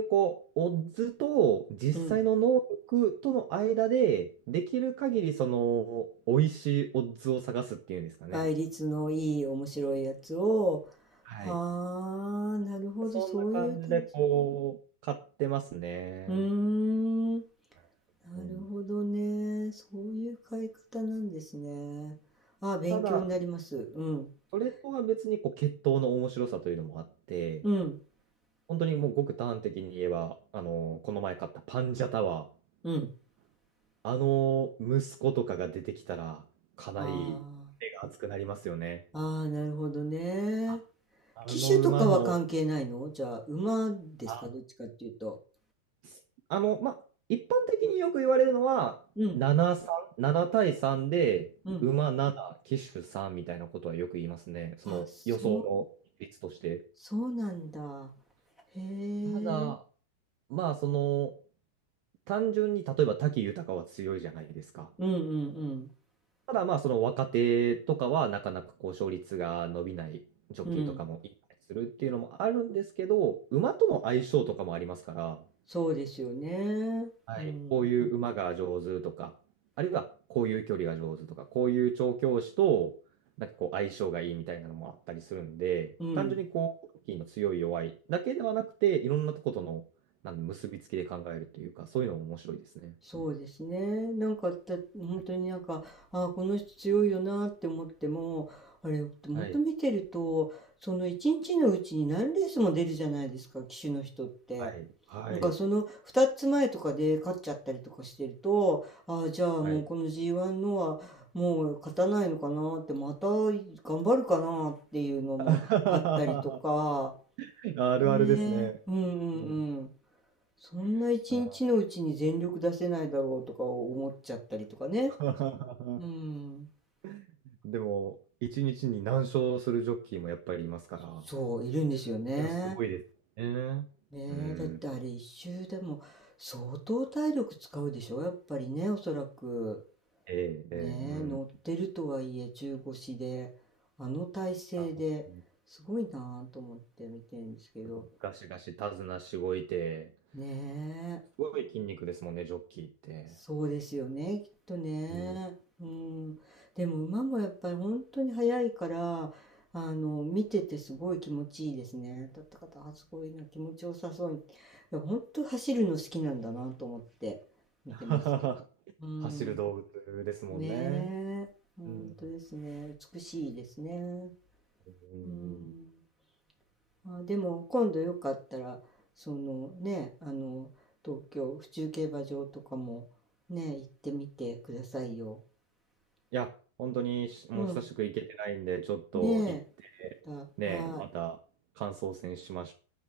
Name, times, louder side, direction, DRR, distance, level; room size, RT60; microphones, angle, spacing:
voice 1, 0.0-2.6 2.9-8.5 11.3-11.6 13.1-16.4 18.4-18.7 22.9-23.3 24.5-27.7 28.7-32.5 34.0-36.4 36.8-37.4 37.8-39.0 40.7-40.8 41.4-42.3 44.3-44.5 46.0-46.2 46.5-47.0 47.3-49.0 49.3-51.5 51.8-55.9 56.4-56.8 59.3-59.8 60.5-61.3 62.3-64.9 66.5-70.2 70.5-71.2 71.7-75.4 77.3-79.3 79.8-82.9 83.4-86.8 87.1-89.8 90.2-92.9 99.3-99.6 104.6-105.5 109.6-109.8 115.4-116.6 117.4-118.8 119.4-119.5 121.3-121.4 125.2-126.0 127.0-127.2 127.6-128.2 128.4-131.3 132.4-133.0 133.4-133.9 134.3-134.8 140.3-141.4 144.8-144.9 148.2-150.1 151.4-153.3 155.1-155.4 167.9-168.6 169.2-171.1 171.9-172.1 175.0-175.7 186.3-186.5 186.8-189.6 189.9-190.1 190.6-191.4 191.8-192.7, right 10 dB, 75° right, 6 dB, 2.2 m, -31 dB
voice 2, 8.3-10.8 11.4-14.0 16.3-17.4 18.2-22.1 22.6-24.3 27.6-28.0 32.8-33.1 37.0-37.7 39.1-40.8 41.5-45.4 49.2-49.4 51.6-51.8 54.8-55.0 55.4-55.6 57.1-58.1 58.7-59.7 65.0-65.9 70.6-71.0 75.7-77.8 86.0-86.4 93.0-104.7 105.3-115.6 115.9-116.3 116.6-117.1 118.0-119.9 120.7-125.2 126.0-126.7 131.3-132.8 134.1-139.8 140.7-143.5 144.0-145.2 145.9-148.0 150.3-151.2 153.5-154.4 154.7-155.5 155.8-159.3 159.7-162.3 162.7-167.4 167.8-168.2 169.0-169.6 170.5-171.5 171.8-174.3 175.2-175.9 177.0-178.8 179.2-180.7 181.0-183.0 183.5-185.4 187.5-187.8 189.1-189.6 190.2-191.0, right 1 dB, ahead, 1 dB, 1.5 m, -33 dB
10.5 x 8.5 x 7.6 m, 0.39 s
omnidirectional pair, 5.1 m